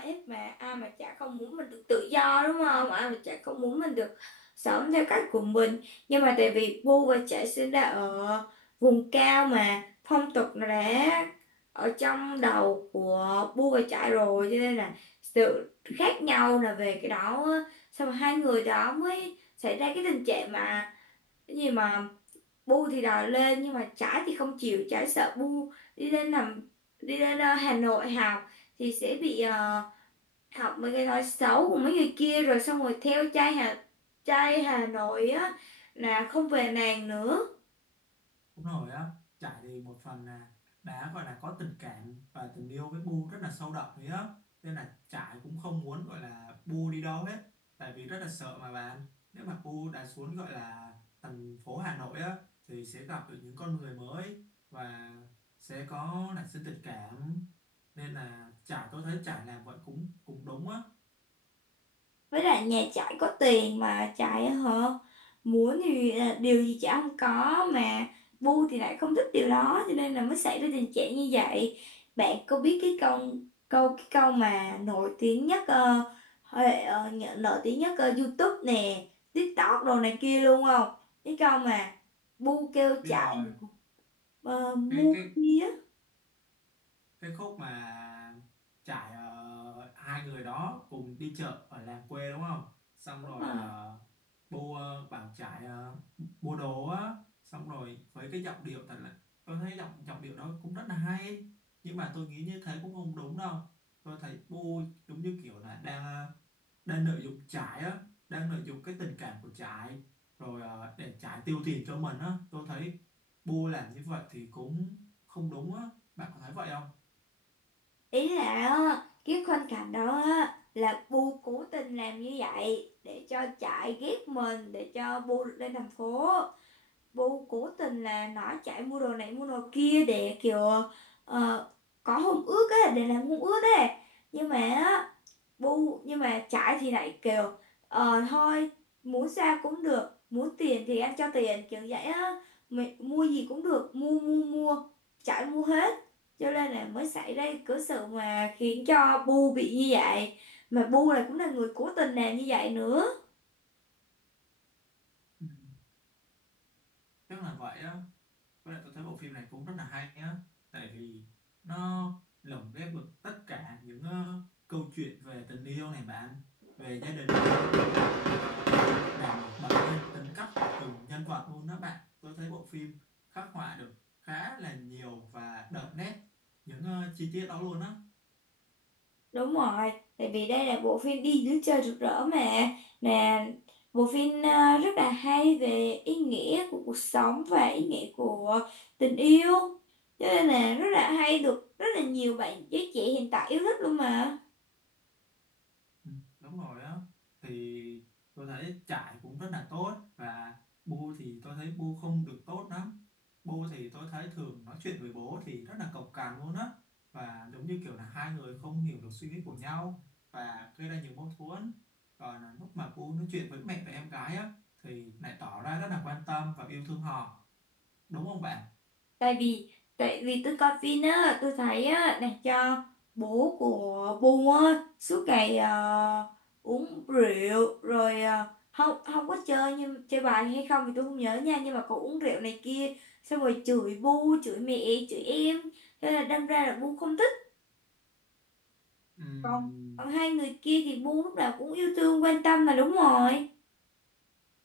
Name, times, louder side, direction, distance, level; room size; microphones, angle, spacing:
voice 1, 0.0-8.5 8.8-11.3 11.8-15.1 15.3-19.3 19.6-20.9 21.5-22.1 22.7-26.6 27.0-28.5 28.8-29.9 30.5-33.8 34.3-37.5 62.3-68.1 68.4-73.4 73.7-76.2 76.5-79.1 79.3-80.9 81.3-81.9 82.4-83.5 84.4-85.8 93.4-93.7 118.1-126.5 127.1-131.7 132.1-134.0 134.3-135.1 135.6-137.6 137.9-138.7 139.0-142.4 142.7-144.9 145.2-146.0 146.4-153.2 179.3-183.5 183.9-189.8 190.2-194.4 219.2-219.6 220.0-222.8 223.2-226.3 226.6-232.9 233.3-235.7 236.0-237.4 239.4-239.7 240.0-243.5, left 3 dB, 35° left, 0.3 m, -28 dB
voice 2, 38.6-39.1 39.4-40.5 40.8-44.4 44.6-47.4 47.8-49.0 49.3-54.4 54.7-55.3 55.6-57.5 58.0-60.9 83.0-83.5 84.9-85.3 87.2-88.4 88.8-92.7 93.0-94.0 94.5-97.2 97.5-99.2 99.5-101.5 101.8-103.7 104.0-106.4 106.9-108.0 108.3-110.0 110.4-113.0 113.4-115.0 115.3-116.9 155.6-155.7 157.3-158.1 158.6-160.4 160.7-161.3 161.6-162.2 162.4-164.4 164.7-166.4 166.8-167.8 168.2-168.8 169.1-172.9 173.3-173.9 174.2-176.2 176.7-178.0 196.0-197.0 197.4-198.0 198.4-200.6 200.9-203.0 203.4-206.8 207.1-210.0 210.3-211.7 212.2-214.5 214.8-217.4 218.1-218.7 239.2-240.1, left 1 dB, 10° right, 1.0 m, -40 dB
Fireworks, 166.8-170.2 170.6-170.9 171.3-171.4, right 2 dB, 75° right, 0.9 m, -28 dB
3.0 x 2.4 x 2.2 m
head